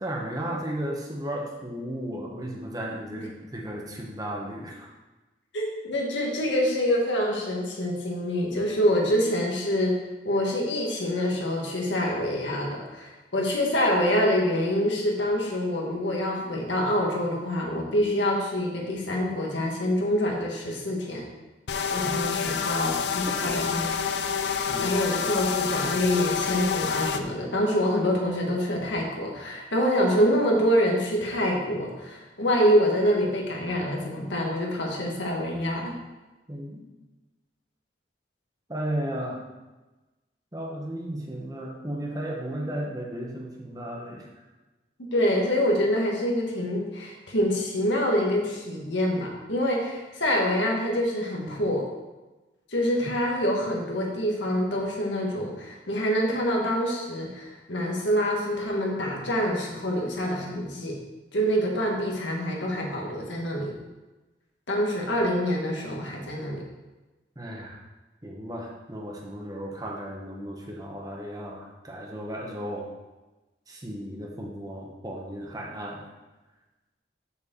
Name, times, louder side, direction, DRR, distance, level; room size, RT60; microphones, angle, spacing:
voice 1, 0.0-4.9 22.0-22.2 24.7-25.0 36.5-36.8 38.7-39.4 40.5-44.3 53.0-53.1 67.4-67.8 68.2-72.9 73.7-76.1, right 1 dB, 20° right, -1 dB, 1.2 m, -34 dB
voice 2, 5.5-10.0 10.2-21.2 21.9-24.0 24.5-35.9 45.0-51.8 52.7-61.0 61.3-63.7 64.7-66.6, equal, 85° left, -1 dB, 1.8 m, -26 dB
sound 1, 21.7-27.2, left 6 dB, 70° left, 0.5 m, -28 dB
7.0 x 4.5 x 6.9 m, 1.1 s
head